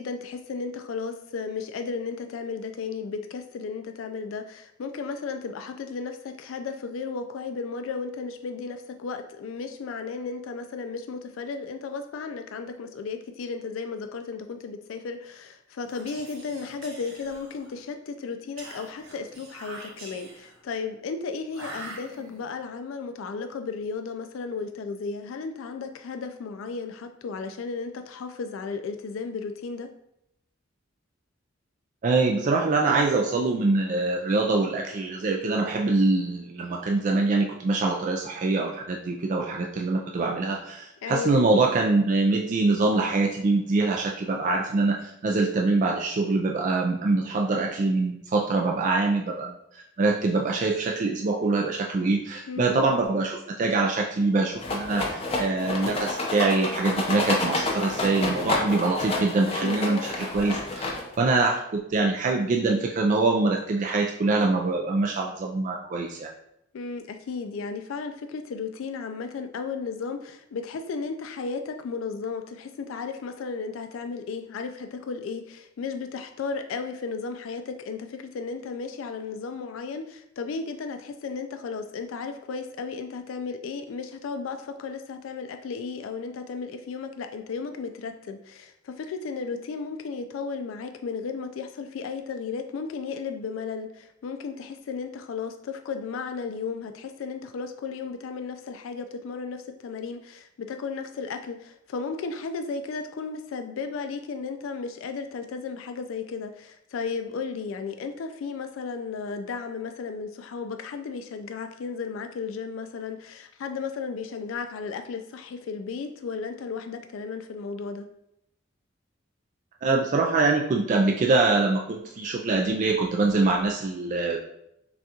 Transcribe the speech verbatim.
جدًا تحس إن أنت خلاص مش قادر إن أنت تعمل ده تاني، بتكسل إن أنت تعمل ده، ممكن مثلًا تبقى حاطط لنفسك هدف غير واقعي بالمرّة وأنت مش مدّي نفسك وقت، مش معناه إن أنت مثلًا مش متفرغ، أنت غصب عنك، عندك مسؤوليات كتير، أنت زي ما ذكرت أنت كنت بتسافر، فطبيعي جدًا إن حاجة زي كده ممكن تشتت روتينك أو حتى أسلوب حياتك كمان. طيب أنت إيه هي أهدافك بقى العامة المتعلقة بالرياضة مثلًا والتغذية؟ هل أنت عندك هدف معين حاطّه علشان إن أنت تحافظ على الالتزام بالروتين ده؟ آآ بصراحة اللي أنا عايز أوصل له من آه، الرياضة والأكل الغذائي وكده، أنا باحب ال لمّا كان زمان يعني كنت ماشي على طريقة صحية أو الحاجات دي وكده والحاجات اللي أنا كنت باعملها، حاسس إن أيوه، الموضوع كان مدّي نظام لحياتي دي، مدّيها شكل، بابقى عارف إن أنا نازل التمرين بعد الشغل، بابقى م محضّر أكلي من فترة، بابقى عامل، بابقى مرتّب، بابقى شايف شكل الأسبوع كلّه هيبقى شكله إيه، ب إمم، طبعًا بابقى باشوف نتايج على شكلي، باشوف إن أنا آآ النَفَس بتاعي، الحاجات دي كلّها كانت متأثّرة إزاي، الموضوع كان بيبقى لطيف جدًا، بيخلّيني أنام بشكل كويس. فأنا كنت يعني حابب جدًا الفكرة إن هو مرتّب لي حياتي كلّها لمّا بابقى ماشي على نظام كويس يعني. إمم، أكيد، يعني فعلًا فكرة الروتين عامةً أو النظام بتحس إن أنت حياتك منظمة، بتحس أنت عارف مثلًا إن أنت هتعمل إيه، عارف هتاكل إيه، مش بتحتار أوي في نظام حياتك، أنت فكرة إن أنت ماشي على نظام معين، طبيعي جدًا هتحس إن أنت خلاص أنت عارف كويس أوي أنت هتعمل إيه، مش هتقعد بقى تفكر لسه هتعمل أكل إيه أو إن أنت هتعمل إيه في يومك، لأ أنت يومك مترتب. ففكرة إن الروتين ممكن يطوّل معاك من غير ما ت يحصل فيه أي تغييرات، ممكن يقلب بملل، ممكن تحس إن أنت خلاص تفقد معنى اليوم، هتحس إن أنت خلاص كل يوم بتعمل نفس الحاجة، بتتمرن نفس التمارين، بتاكل نفس الأكل، فممكن حاجة زي كده تكون مسببة ليك إن أنت مش قادر تلتزم بحاجة زي كده. طيب قُل لي يعني أنت في مثلًا دعم مثلًا من صحابك، حد بيشجعك ينزل معاك الgym مثلًا، حد مثلًا بيشجعك على الأكل الصحي في البيت، والّا أنت لوحدك تمامًا في الموضوع ده؟ آآ بصراحة يعني كنت قبل كده لمّا كنت في شغل قديم ليّا كنت بانزل مع الناس ال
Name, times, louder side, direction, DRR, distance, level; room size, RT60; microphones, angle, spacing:
voice 1, 0.0-29.9 41.0-41.4 52.5-52.9 59.6-60.0 66.7-118.1, left 5 dB, 80° left, 7 dB, 0.4 m, -34 dB
Whispering, 15.8-17.8 18.6-20.6 21.5-22.5, right 2 dB, 85° right, 1.1 m, -44 dB
voice 2, 32.0-60.9 61.2-66.3 119.8-124.4, right 3 dB, 40° right, 1 dB, 0.3 m, -24 dB
Rattle, 54.6-61.3, left 2 dB, 30° left, 0.7 m, -29 dB
6.2 x 2.3 x 2.8 m, 0.80 s
head